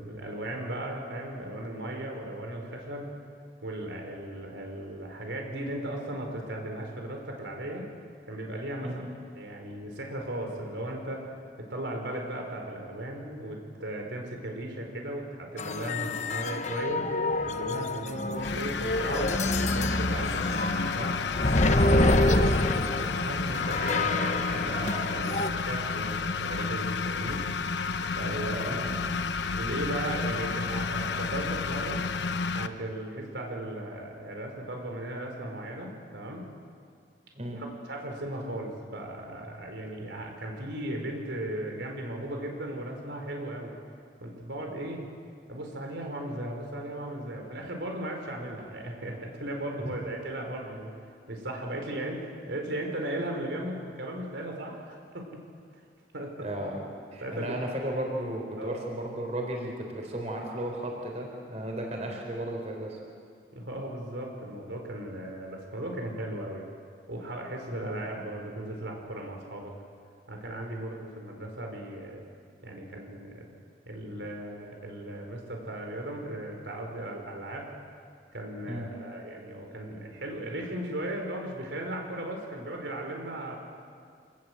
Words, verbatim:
الالوان بقى فاهم، الوان الميه والوان الخشب والحاجات دي اللي انت اصلا ما بتستخدمهاش في دراستك العاديه، كان بيبقى ليها مثلا يعني سحر خاص، اللي هو انت بتطلع الباليت بقى بتاعت الالوان وتمسك الريشه كده وتحط لها ميه انا ما كنتش عارف ارسمها خالص ف يعني كان في بنت جنبي موهوبه جدا ورسمها حلو قوي، كنت بقعد ايه ابص عليها واعمل زيها، ابص عليها واعمل زيها، في الاخر برضه ما عرفتش اعملها قلت لها برضه قلت لها برضه مش صح، بقت لي يعني قالت لي انت ناقلها من جنب كمان مش ناقلها صح آه، ساعتها انا انا كنت فاكر برضه كنت برسم اه برضه الراجل اللي كنت برسمه، عارف اللي هو الخط ده، آه، ده كان اشلي برضه في الرسم. اه بالظبط، الموضوع كان بس الموضوع كان حلو قوي، وحس بالالعاب برضه تنزل تلعب كوره مع اصحابك. انا كان عندي برضه في المدرسه بي يعني كان ال- المستر بتاع الرياضه بتاع قصدي الالعاب كان مم. يعني هو كان حلو رخم شويه، اللي هو مش بيخلينا نلعب كوره بس، كان بيقعد يعلمنا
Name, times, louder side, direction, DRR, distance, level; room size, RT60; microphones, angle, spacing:
voice 1, 0.0-3.1 3.6-7.9 8.3-8.9 9.3-11.2 11.6-17.1 17.5-21.2 21.7-27.5 28.1-28.8 29.5-32.1 32.5-36.5 37.5-43.7 44.2-45.1 45.5-50.9 51.3-55.3 56.1-56.3 57.2-57.6 58.6-58.8 63.5-66.6 67.1-69.7 70.3-72.2 72.6-73.4 73.9-77.7 78.3-83.6, right 1 dB, 90° right, 2 dB, 4.8 m, -36 dB
sound 1, 15.6-25.5, left 2 dB, 40° left, 1.0 m, -27 dB
sound 2, 18.4-32.7, left 4 dB, 80° left, 0.9 m, -31 dB
voice 2, 28.7-29.1 37.3-37.6 49.8-49.9 56.4-56.8 57.1-63.0 78.7-78.9, right 1 dB, 40° right, 1 dB, 4.0 m, -34 dB
27.0 x 19.0 x 7.9 m, 2.2 s
head